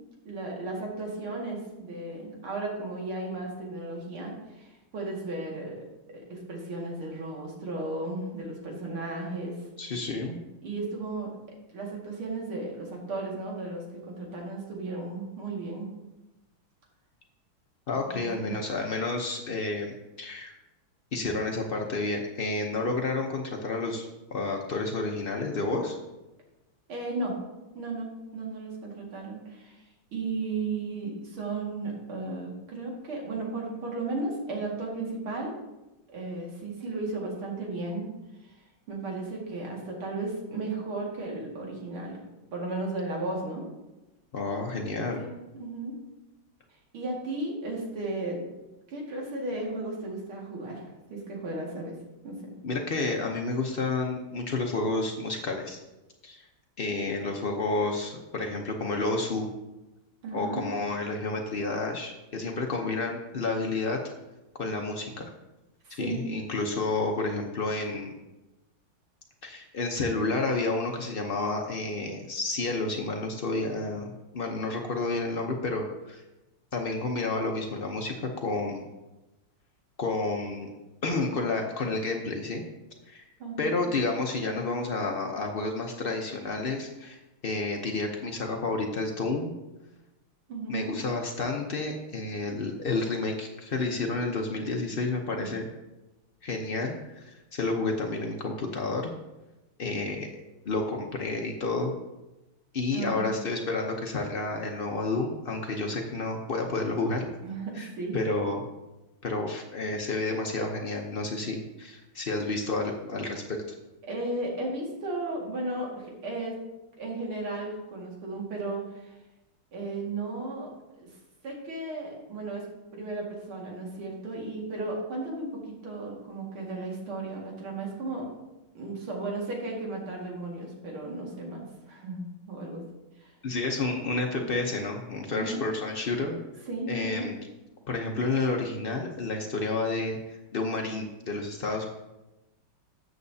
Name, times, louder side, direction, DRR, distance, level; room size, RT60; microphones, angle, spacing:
voice 1, 0.2-5.8 6.1-9.7 10.6-11.4 11.7-15.9 18.1-18.6 26.9-27.4 27.7-29.8 30.1-35.5 36.1-38.1 38.4-38.6 38.9-42.2 42.5-43.6 45.1-46.0 46.9-48.5 48.9-52.0 52.2-52.5 60.2-60.7 65.8-66.3 83.4-83.8 90.5-91.0 95.4-95.5 102.9-103.3 107.4-108.2 114.0-116.6 117.0-119.2 119.7-120.7 121.0-121.1 121.4-122.7 122.9-128.3 128.7-132.8 133.2-133.3 134.4-134.7 135.3-135.6 136.7-137.3, right 2 dB, 85° right, -2 dB, 2.9 m, -35 dB
voice 2, 9.8-10.4 17.9-20.5 21.1-24.1 24.3-26.0 44.3-45.2 52.6-55.8 56.2-56.5 56.8-59.5 60.3-64.0 64.6-65.3 66.0-68.2 69.4-74.1 74.3-76.2 76.7-78.8 80.0-80.7 81.0-82.6 83.1-83.3 83.6-89.5 90.7-95.7 96.4-99.1 99.8-100.3 100.6-101.9 102.7-107.3 107.8-107.9 108.1-108.7 109.2-113.6 133.4-136.4 136.9-137.4 137.9-141.8, left 3 dB, 90° left, 1 dB, 0.5 m, -30 dB
13.5 x 7.7 x 2.8 m, 1.0 s
omnidirectional pair, 2.3 m